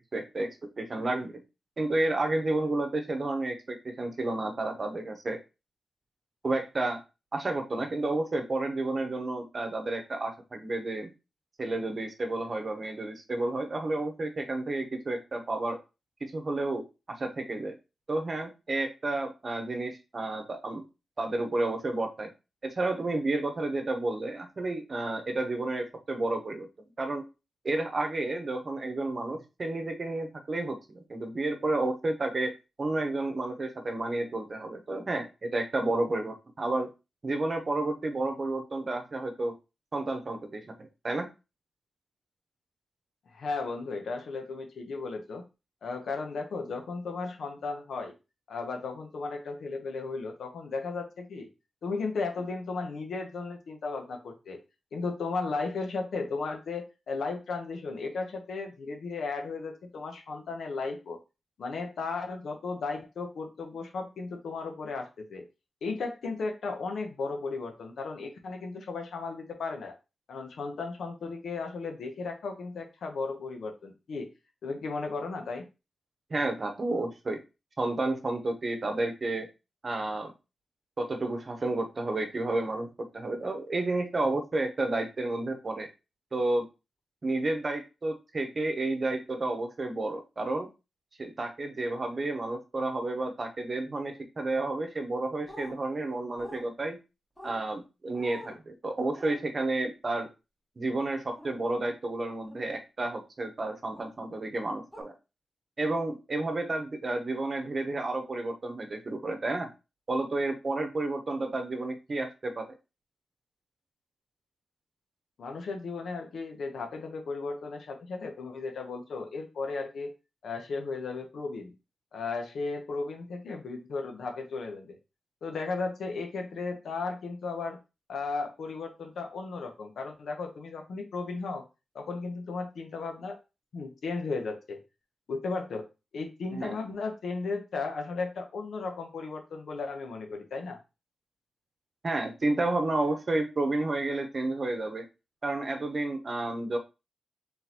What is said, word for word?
একটা এক্সপেকটেশন লাগবে, কিন্তু এর আগের জীবনগুলোতে সে ধরনের এক্সপেকটেশন ছিল না, তারা তাদের কাছে খুব একটা আশা করতো না। কিন্তু অবশ্যই পরের জীবনের জন্য তাদের একটা আশা থাকবে যে ছেলে যদি স্টেবল হয় বা মেয়ে যদি স্টেবল হয় তাহলে অবশ্যই সেখান থেকে কিছু একটা পাবার কিছু হলেও আশা থেকে যায়। তো হ্যাঁ, এই একটা জিনিস তাদের উপরে অবশ্যই বর্তায়। এছাড়াও তুমি বিয়ের কথাটা যেটা বললে, আসলেই এটা জীবনের সবচেয়ে বড় পরিবর্তন। কারণ এর আগে যখন একজন মানুষ সে নিজেকে নিয়ে থাকলেই হচ্ছিল, কিন্তু বিয়ের পরে অবশ্যই তাকে অন্য একজন মানুষের সাথে মানিয়ে চলতে হবে। তো হ্যাঁ, এটা একটা বড় পরিবর্তন। আবার জীবনের পরবর্তী বড় পরিবর্তনটা আসে হয়তো সন্তান সন্ততির সাথে, তাই না? হ্যাঁ বন্ধু, এটা আসলে তুমি ঠিকই বলেছো। আহ, কারণ দেখো, যখন তোমার সন্তান হয় আহ, বা তখন তোমার একটা ছেলে পেলে হইলো, তখন দেখা যাচ্ছে কি তুমি কিন্তু এতদিন তোমার নিজের জন্য চিন্তা ভাবনা করতে, কিন্তু তোমার লাইফের সাথে তোমার যে লাইফ ট্রানজিশন, এটার সাথে ধীরে ধীরে অ্যাড হয়ে যাচ্ছে তোমার সন্তানের লাইফও। মানে তার যত দায়িত্ব কর্তব্য সব কিন্তু তোমার উপরে আসতেছে। এইটা কিন্তু একটা অনেক বড় পরিবর্তন, কারণ এখানে কিন্তু সবাই সামাল দিতে পারে না। কারণ সন্তান সন্ততিকে আসলে দেখে রাখাও কিন্তু একটা বড় পরিবর্তন। কি তুমি কি মনে করো না তাই? হ্যাঁ, তা তো অবশ্যই। সন্তান সন্ততি তাদেরকে আহ কতটুকু শাসন করতে হবে, কিভাবে মানুষ করতে হবে, তো এই জিনিসটা অবশ্যই একটা দায়িত্বের মধ্যে পড়ে। তো নিজের দায়িত্ব থেকে এই দায়িত্বটা অবশ্যই বড়, কারণ সে তাকে যেভাবে মানুষ করা হবে বা তাকে যে ধরনের শিক্ষা দেওয়া হবে, সে বড় হয়ে সে ধরনের মন মানসিকতাই আহ নিয়ে থাকবে। তো অবশ্যই সেখানে তার জীবনের সবচেয়ে বড় দায়িত্বগুলোর মধ্যে একটা হচ্ছে তার সন্তান সন্ততিকে মানুষ করা। এবং এভাবে তার দি- আহ জীবনে ধীরে ধীরে আরো পরিবর্তন হইতে শুরু করে, তাই না? বলতো এর পরের পরিবর্তনটা তার জীবনে কি আসতে পারে? মানুষের জীবনে আর কি যে ধাপে ধাপে পরিবর্তনের সাথে সাথে তুমি যেটা বলছো, এরপরে আর কি আহ, সে হয়ে যাবে প্রবীণ। আহ, সে প্রবীণ থেকে বৃদ্ধর ধাপে চলে যাবে। তো দেখা যাচ্ছে এক্ষেত্রে তার কিন্তু আবার আহ পরিবর্তনটা অন্যরকম। কারণ দেখো, তুমি যখনই প্রবীণ হও তখন কিন্তু তোমার চিন্তা ভাবনা চেঞ্জ হয়ে যাচ্ছে, বুঝতে পারছো? এই চিন্তা হ্যাঁ, ভাবনা চেঞ্জেরটা আসলে একটা অন্যরকম পরিবর্তন বলে আমি মনে করি, তাই না? হ্যাঁ, চিন্তা ভাবনা অবশ্যই প্রবীণ হয়ে গেলে চেঞ্জ হয়ে যাবে। কারণ এতদিন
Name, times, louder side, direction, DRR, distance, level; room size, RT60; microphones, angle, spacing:
voice 1, 0.1-0.5 0.8-1.4 1.8-5.4 6.4-7.0 7.3-11.1 11.6-15.8 16.2-17.7 18.1-20.8 21.2-22.3 22.6-26.7 27.0-27.2 27.6-32.5 32.8-36.9 37.2-39.5 39.9-41.3 76.3-77.4 77.8-79.5 79.8-80.3 81.0-85.9 86.3-86.7 87.2-90.7 91.2-97.0 97.4-100.3 100.8-105.1 105.8-109.7 110.1-112.7 136.5-136.8 142.0-145.0 145.4-146.8, right 2 dB, 45° right, 5 dB, 0.9 m, -31 dB
voice 2, 43.3-45.4 45.8-48.1 48.5-51.5 51.8-54.6 54.9-61.2 61.6-65.4 65.8-69.9 70.3-74.3 74.6-75.7 115.4-120.1 120.4-121.7 122.1-125.0 125.4-127.8 128.1-131.6 131.9-133.4 133.7-134.8 135.3-135.9 136.1-140.8, left 4 dB, 85° left, 3 dB, 0.9 m, -35 dB
sound 1, 95.5-95.7 96.4-96.6 97.4-97.6 98.1-98.6 99.2-99.4 101.4-101.5 102.4-102.7 104.0-104.1 104.9-105.0, left 1 dB, 5° left, 1.7 m, -45 dB
3.8 x 3.8 x 3.0 m, 0.28 s
cardioid pair, 75°, 0 cm